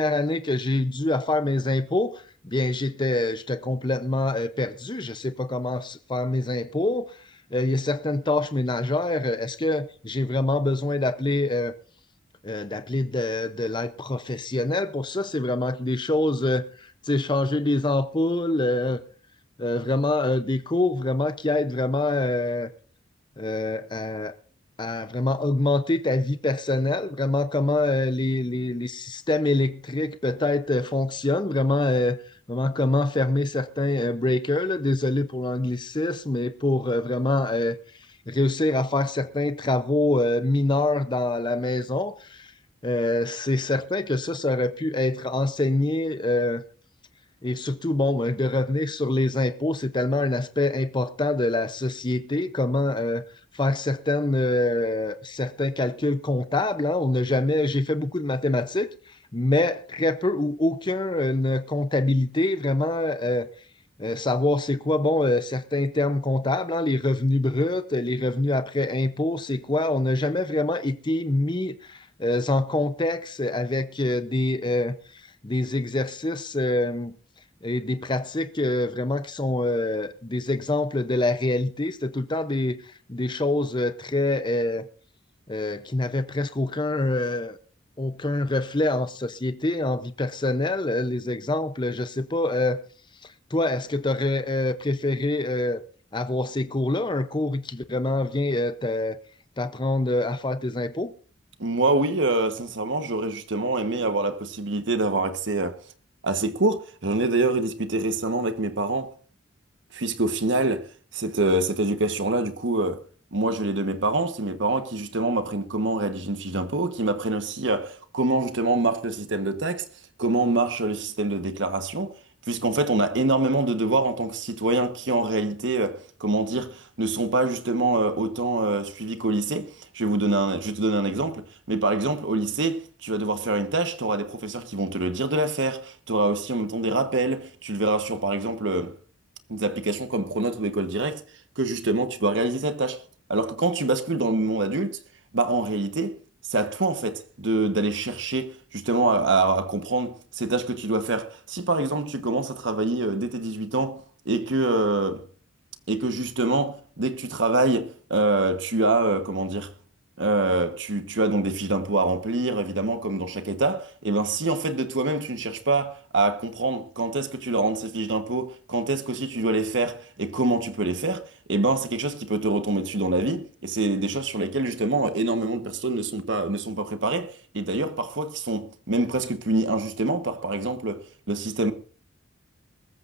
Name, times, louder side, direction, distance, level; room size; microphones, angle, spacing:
voice 1, 0.0-7.1 7.5-11.7 12.4-19.0 19.6-22.7 23.4-24.3 24.8-32.2 32.5-37.8 38.3-42.5 42.8-46.6 47.4-53.2 53.5-58.9 59.3-63.5 64.0-77.2 77.6-82.8 83.1-84.8 85.5-87.6 88.0-92.8 93.5-95.8 96.1-99.2 99.6-101.1, left 2 dB, 25° left, 0.7 m, -25 dB
voice 2, 101.6-105.8 106.2-109.1 109.9-110.8 111.1-113.0 113.3-119.9 120.2-122.1 122.5-139.0 139.5-141.2 141.6-143.0 143.3-145.0 145.3-146.2 146.5-155.2 155.9-159.7 160.2-171.2 171.5-181.7, right 2 dB, 65° right, 1.3 m, -25 dB
22.0 x 14.0 x 2.6 m
head